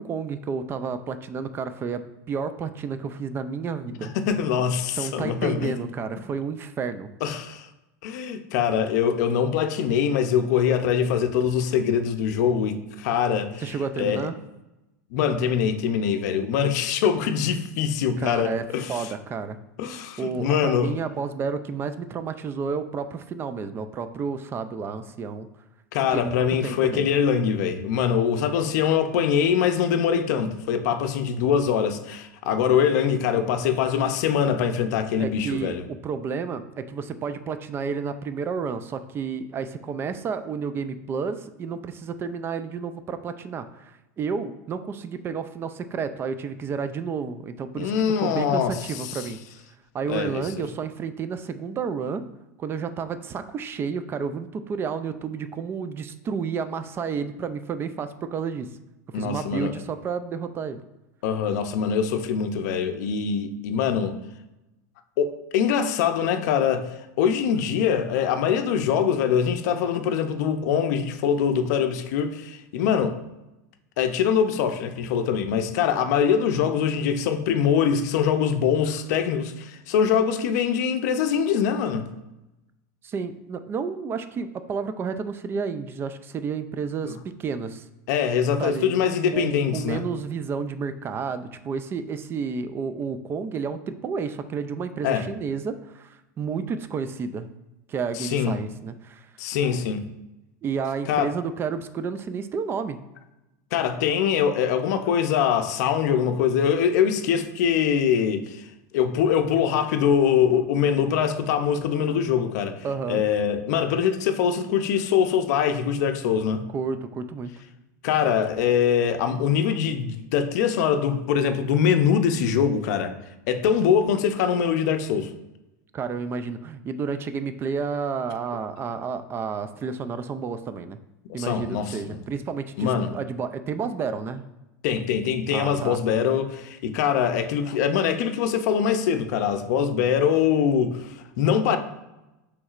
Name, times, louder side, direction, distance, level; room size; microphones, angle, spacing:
voice 1, 0.0-2.0 2.3-4.1 5.0-7.1 13.6-14.3 18.2-19.6 20.2-25.5 26.1-27.1 35.2-47.9 48.2-49.4 49.9-52.2 52.6-58.7 59.1-60.8 83.0-87.9 88.6-88.9 89.3-97.5 97.9-99.3 100.6-103.0 112.8-113.2 116.7-117.5 125.9-131.0 131.3-134.4 135.5-136.0, right 5 dB, 25° right, 0.3 m, -31 dB
voice 2, 4.2-5.8 7.2-7.7 8.0-13.6 13.9-14.3 15.1-19.1 19.8-20.9 25.9-35.8 47.7-49.3 50.1-50.4 59.1-59.7 61.2-64.1 65.2-73.2 74.0-82.1 87.0-87.1 88.1-90.0 95.0-95.3 98.1-98.6 99.4-100.1 101.1-101.3 103.7-108.7 108.9-112.8 113.1-116.6 118.0-123.1 123.5-125.3 131.3-132.2 132.8-133.1 134.8-141.8, left 8 dB, 70° left, 0.5 m, -23 dB
6.0 x 3.2 x 2.4 m
supercardioid pair, 130°, 9 cm